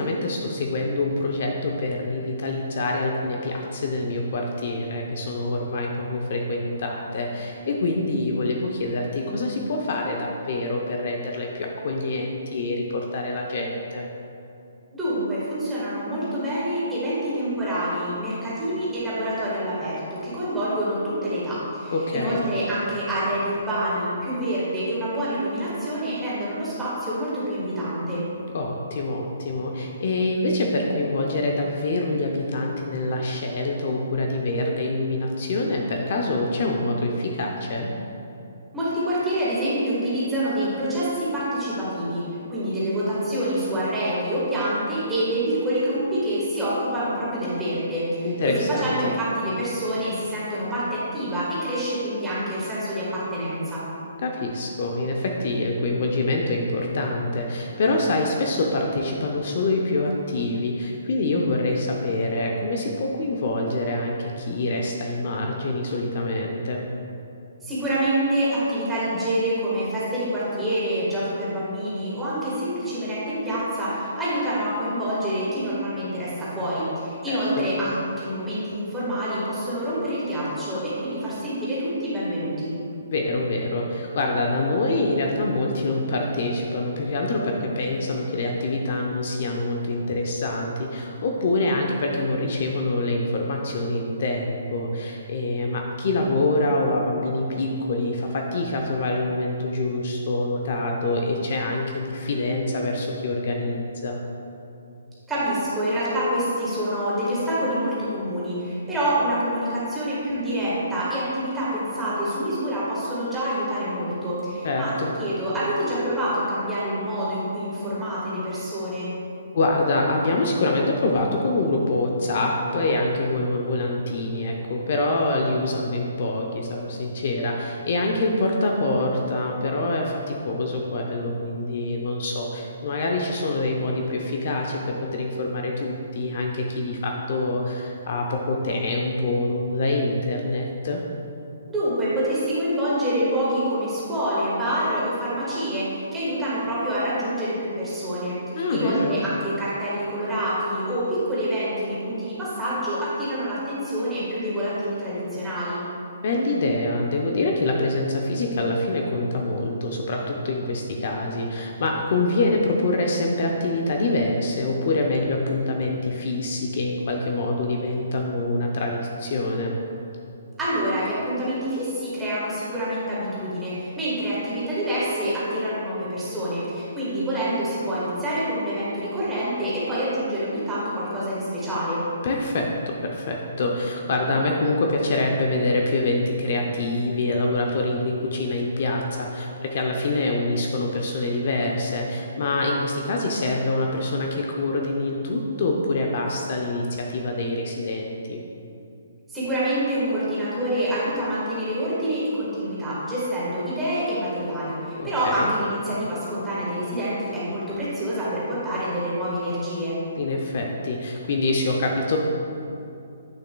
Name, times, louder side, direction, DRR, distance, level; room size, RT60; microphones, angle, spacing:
voice 1, 0.0-14.1 21.9-22.4 28.5-37.9 48.2-49.1 54.2-66.9 77.3-77.7 83.1-104.2 114.6-115.1 119.5-141.0 148.6-149.2 156.2-169.8 182.2-198.4 205.0-205.5 210.2-212.2, left 2 dB, 45° left, 1 dB, 0.5 m, -25 dB
voice 2, 14.9-28.2 38.7-42.2 42.5-53.8 67.6-82.7 105.3-114.9 115.2-119.1 141.7-155.8 170.6-182.0 199.3-210.0, equal, 5° right, -9 dB, 1.5 m, -26 dB
8.4 x 6.3 x 2.3 m, 2.7 s
hypercardioid pair, 170°, 0 cm